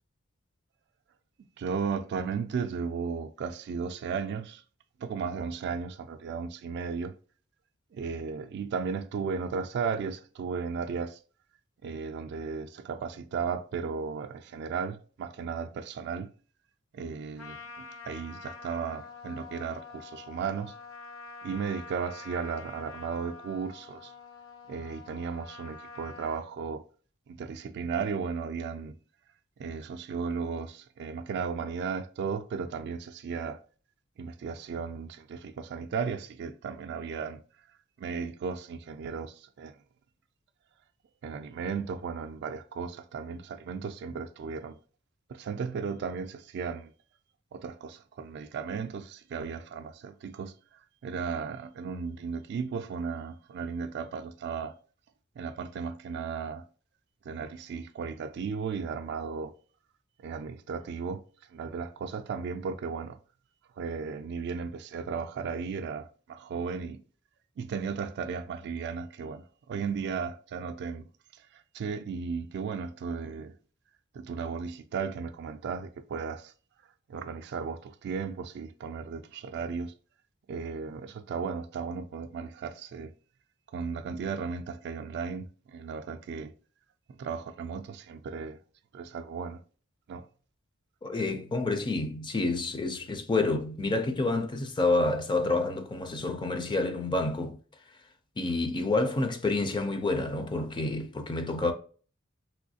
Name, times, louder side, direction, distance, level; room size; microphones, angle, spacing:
voice 1, 1.6-4.6 5.0-7.2 7.9-11.2 11.8-16.3 16.9-20.7 21.4-24.1 24.7-26.8 27.3-28.9 29.6-33.6 34.2-37.4 38.0-39.7 41.2-44.8 45.3-46.9 47.5-50.5 51.0-54.8 55.4-56.6 57.3-59.5 60.2-61.2 61.5-63.2 63.8-67.0 67.6-71.1 71.5-73.5 74.1-76.5 77.1-79.9 80.5-83.1 83.7-86.5 87.2-88.6 88.9-89.6 90.1-90.3, right 5 dB, 55° right, 0.3 m, -35 dB
Trumpet, 17.4-26.5, left 4 dB, 80° left, 0.6 m, -46 dB
voice 2, 91.0-97.6 98.4-101.7, left 2 dB, 20° left, 0.4 m, -28 dB
3.1 x 3.0 x 2.6 m
head